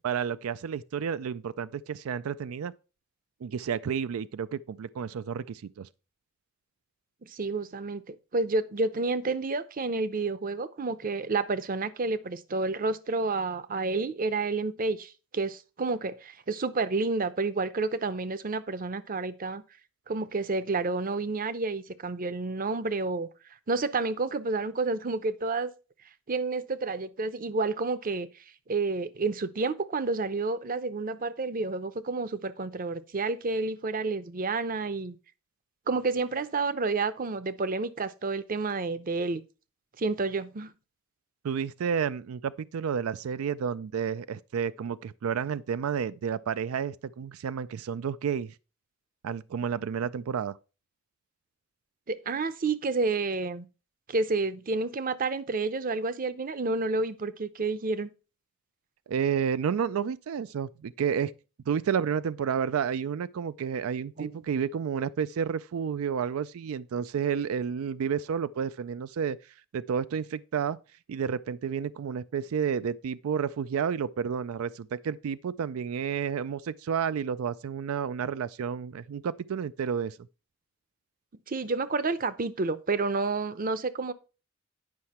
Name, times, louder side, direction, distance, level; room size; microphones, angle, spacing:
voice 1, 0.0-2.7 3.4-5.9 41.4-48.5 49.2-50.6 59.1-61.3 61.7-69.4 69.7-70.8 71.1-80.2, right 7 dB, 85° right, 0.4 m, -31 dB
voice 2, 7.2-19.6 20.1-23.3 23.7-25.7 26.3-28.3 28.7-35.2 35.9-39.4 40.0-40.7 52.1-53.7 54.1-58.1 64.2-64.4 81.5-84.1, right 3 dB, 40° right, 0.7 m, -30 dB
9.6 x 5.7 x 4.2 m
head